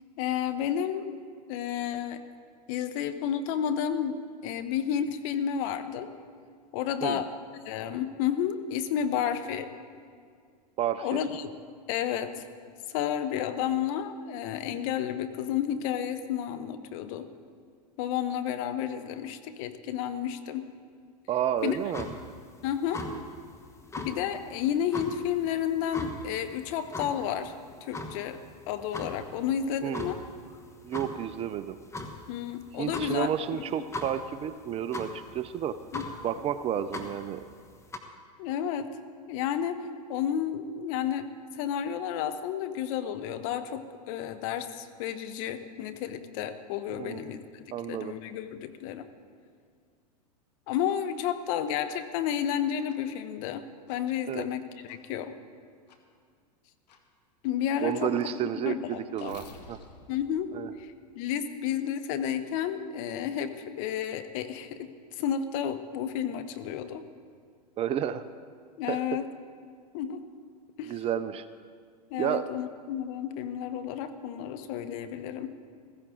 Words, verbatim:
Eee, benim, eee, izleyip unutamadığım, eee, bir Hint filmi vardı. Orada, Hmm, emm Hı hı, ismi Barfi. Barfi. Orada evet, sağır bir adamla, eee, engelli bir kızın hikâyesini anlatıyordu. Babamla beraber izlemiştik, etkilenmiştim. Aa, Bir de öyle mi? Hı hı. Bir de yine Hint filmlerinden, eee, Üç Aptal var Türkçe adı olarak. Onu izledin mi? Hmm, yok izlemedim. Hımm, o da Hint güzel. sinemasını çok takip etmiyorum açıkçası da. Bakmak lazım yani. Evet. Yani onun yani senaryolar aslında güzel oluyor. Daha çok e, ders verici nitelikte oluyor benim Hmm, izlediklerim ve anladım. gördüklerim. Ama o Üç Aptal gerçekten eğlenceli bir filmdi. Bence Evet. izlemek gerekiyor. Bir ara Onu da çok listemize popülerdi ekledik o hatta. zaman. Hı hı. Evet. Lis, biz lisedeyken e, hep e, e, sınıfta bu film açılıyordu. Öyle. Evet. Güzelmiş. Evet, Ya unutmadığım filmler olarak bunları söyleyebilirim.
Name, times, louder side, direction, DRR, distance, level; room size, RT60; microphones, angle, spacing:
voice 1, 0.2-1.1 1.5-2.2 2.7-6.1 6.7-7.3 7.6-9.7 11.0-11.5 11.9-12.4 12.9-17.3 18.0-20.7 21.6-21.8 22.6-23.0 24.0-27.5 27.8-28.4 28.7-30.2 32.3-33.3 35.9-36.0 38.4-38.9 39.3-39.8 40.1-41.3 41.5-47.4 47.9-49.1 50.7-55.4 57.4-58.1 58.7-59.3 60.1-60.5 60.8-67.0 68.8-69.3 69.9-70.2 70.8-70.9 72.1-75.5, left 9 dB, 55° left, 10 dB, 1.0 m, -31 dB
voice 2, 10.8-11.2 21.3-22.1 29.8-30.1 30.8-31.8 32.8-35.8 36.2-37.4 46.9-47.3 47.7-48.1 54.3-54.5 57.8-59.8 60.5-60.7 67.8-68.3 68.9-69.2 70.8-71.5 72.2-72.5, right 10 dB, 30° right, 13 dB, 0.5 m, -31 dB
sound 1, 21.6-38.0, left 2 dB, 15° left, 1.2 m, -41 dB
sound 2, 50.9-51.0 51.9-52.0 52.9-53.0 53.9-54.0 54.9-55.0 55.9-56.0 56.9-57.0 57.6-61.5, left 3 dB, 75° left, 1.4 m, -53 dB
15.5 x 14.5 x 3.8 m, 2.1 s
hypercardioid pair, 100°, 21 cm